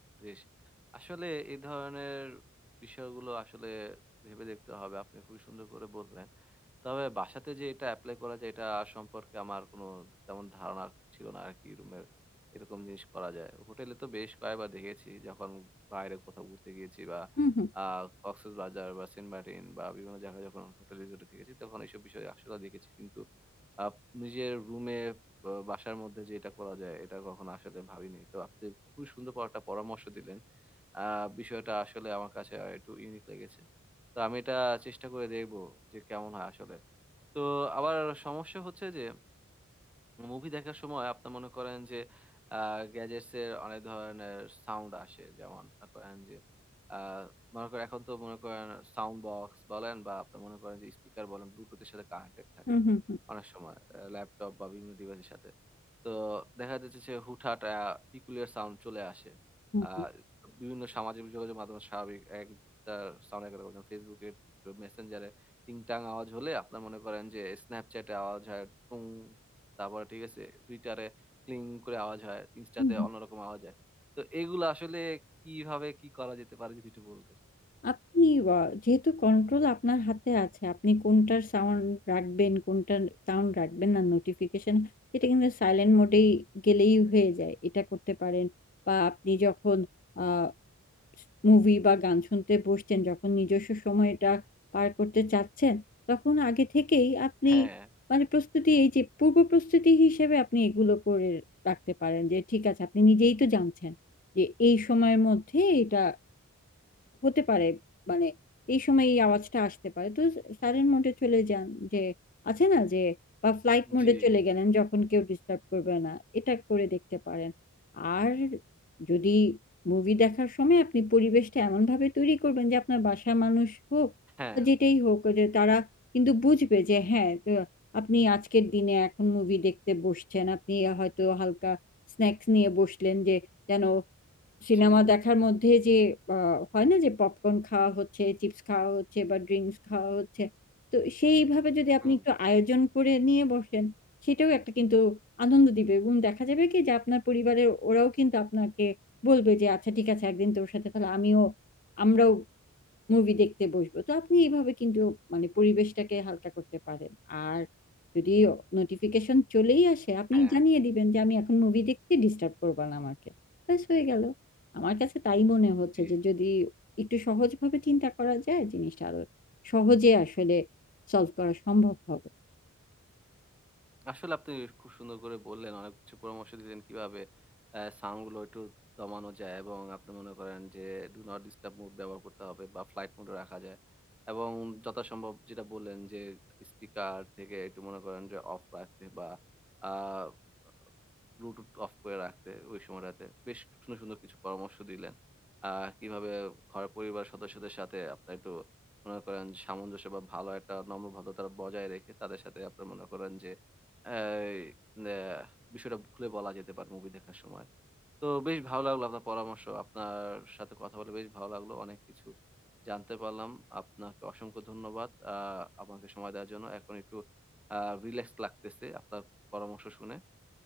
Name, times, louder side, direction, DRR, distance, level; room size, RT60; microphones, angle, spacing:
voice 1, 0.9-2.4 2.8-6.3 6.8-10.9 11.2-12.1 12.5-17.3 17.7-23.3 23.8-30.4 30.9-33.7 34.2-36.8 37.3-39.2 40.2-45.7 45.9-46.4 46.9-52.3 52.6-52.7 53.3-55.5 56.0-59.4 59.8-62.6 62.9-64.3 64.6-65.3 65.7-69.3 69.8-71.1 71.5-73.7 74.2-77.2 97.5-97.9 113.9-114.3 124.4-124.7 134.7-135.0 142.0-142.2 160.3-160.6 165.9-166.2 174.0-177.3 177.7-183.8 184.3-189.4 189.8-190.4 191.4-195.2 195.6-198.7 199.0-203.6 204.0-207.7 208.2-212.0 212.3-212.4 212.8-217.3 217.7-219.3 219.5-220.2, right 1 dB, 5° right, 8.0 m, -41 dB
voice 2, 17.4-17.7 52.7-53.2 59.7-59.9 72.8-73.1 77.8-88.5 88.9-89.9 90.2-90.5 91.4-94.4 94.7-95.8 96.1-97.7 98.1-103.9 104.4-106.2 107.2-107.8 108.1-108.3 108.7-112.1 112.5-113.2 113.4-117.5 118.0-118.6 119.1-119.6 119.8-124.1 124.6-125.9 126.1-127.7 127.9-131.8 132.2-133.4 133.7-134.0 134.6-140.5 140.9-143.9 144.2-148.9 149.2-151.5 152.0-152.4 153.1-156.4 156.9-157.7 158.1-163.2 163.7-164.3 164.7-166.7 167.0-169.3 169.6-170.7 171.1-172.2, left 3 dB, 40° left, 0.7 m, -25 dB
open air
head